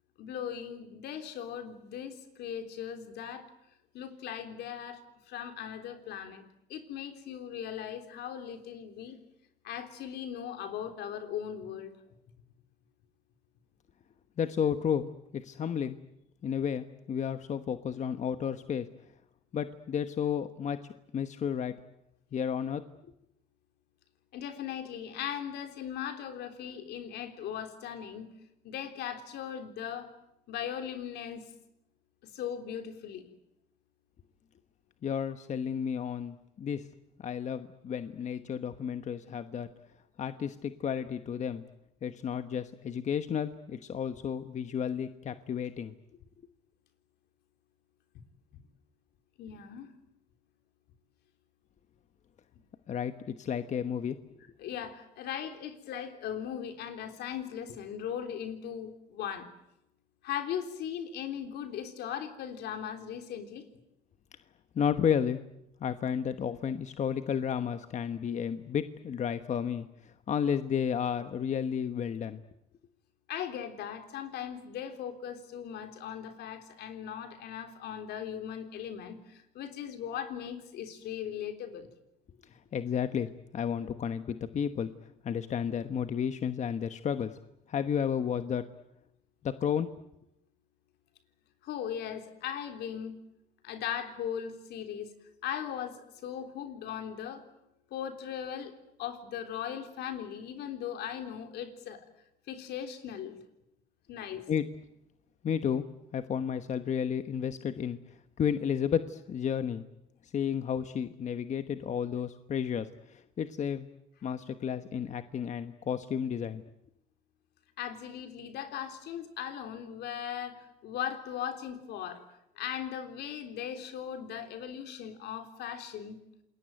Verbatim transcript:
blowing, they showed these creatures that look like they are from another planet. It makes you realize how little we actually know about our own world. That's so true. It's humbling. In a way, we are so focused on outer space, but there's so much mystery right here on Earth. Definitely, and the cinematography in it was stunning. They captured the bioluminescence so beautifully. You're selling me on this. I love when nature documentaries have that artistic quality to them. It's not just educational, it's also visually captivating. Yeah. Right? It's like a movie. Yeah, right. It's like a movie and a science lesson rolled into one. Have you seen any good historical dramas recently? Not really. I find that often historical dramas can be a bit dry for me unless they are really well done. I get that sometimes they focus too much on the facts and not enough on the human element, which is what makes history relatable. Exactly. I want to connect with the people, understand their motivations and their struggles. Have you ever watched that The Crown? Oh, yes, I bing that whole series. I was so hooked on the portrayal of the royal family, even though I know it's uh, fictional. Nice. Me, me too. I found myself really invested in Queen Elizabeth's journey, seeing how she navigated all those pressures. It's a masterclass in acting and costume design. Absolutely, the costumes alone were worth watching for, and the way they showed the evolution of fashion.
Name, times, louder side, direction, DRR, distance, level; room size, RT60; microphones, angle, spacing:
voice 1, 0.2-3.5 3.9-9.2 9.6-12.0 24.3-28.3 28.6-30.1 30.5-31.5 32.2-33.2 49.4-49.9 54.6-59.5 60.2-63.7 73.3-81.9 91.6-93.2 93.6-95.1 95.4-97.4 97.9-98.7 99.0-102.1 102.5-103.4 104.1-104.4 117.8-126.2, left 9 dB, 75° left, 6 dB, 3.5 m, -38 dB
voice 2, 14.4-16.0 16.4-18.9 19.5-20.8 21.1-21.7 22.3-23.1 35.0-36.9 37.2-39.7 40.2-41.6 42.0-45.9 52.9-54.2 64.7-65.4 65.8-72.4 82.5-84.9 85.2-87.3 87.7-88.6 89.4-89.9 104.5-104.6 105.4-105.8 106.1-108.0 108.4-109.8 110.2-113.8 114.2-116.6, left 8 dB, 45° left, 9 dB, 1.2 m, -32 dB
28.0 x 21.0 x 9.2 m, 0.86 s
cardioid pair, 110°, 17 cm